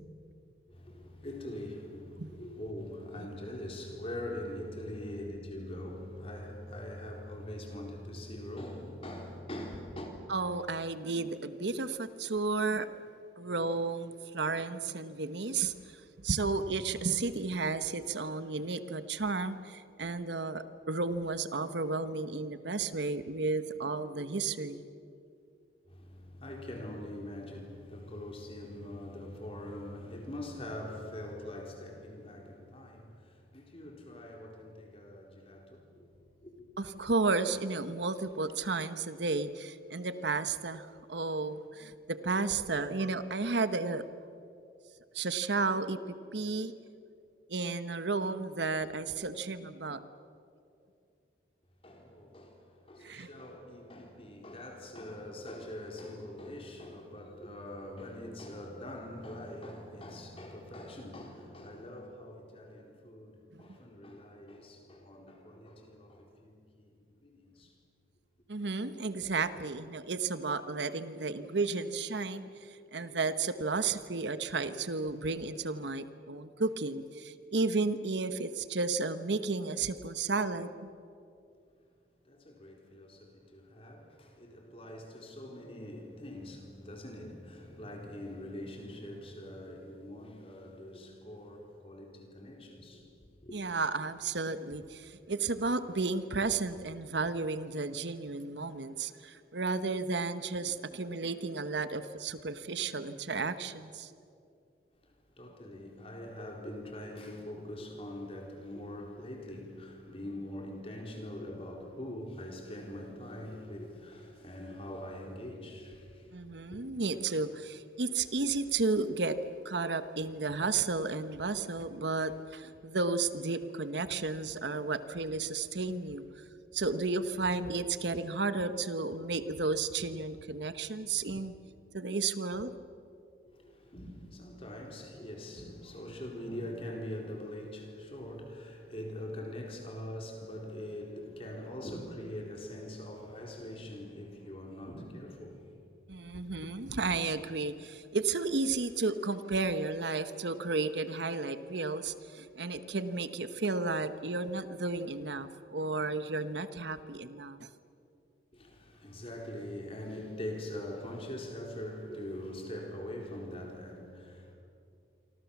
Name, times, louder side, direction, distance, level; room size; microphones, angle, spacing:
voice 1, 0.7-10.1 25.9-36.1 36.4-36.7 51.8-66.9 67.2-67.7 82.2-93.1 93.4-93.6 105.0-105.1 105.4-116.3 116.7-116.8 133.4-145.8 146.3-146.7 158.5-164.5, left 1 dB, 30° left, 4.3 m, -43 dB
voice 2, 10.3-12.9 13.4-24.8 36.8-44.3 45.1-46.0 46.3-46.7 47.5-50.0 53.0-53.3 63.7-63.8 68.5-80.9 93.5-104.1 116.3-119.4 119.6-126.2 126.7-131.5 131.9-132.7 146.1-157.7, right 3 dB, 75° right, 1.1 m, -33 dB
28.0 x 24.5 x 7.2 m
head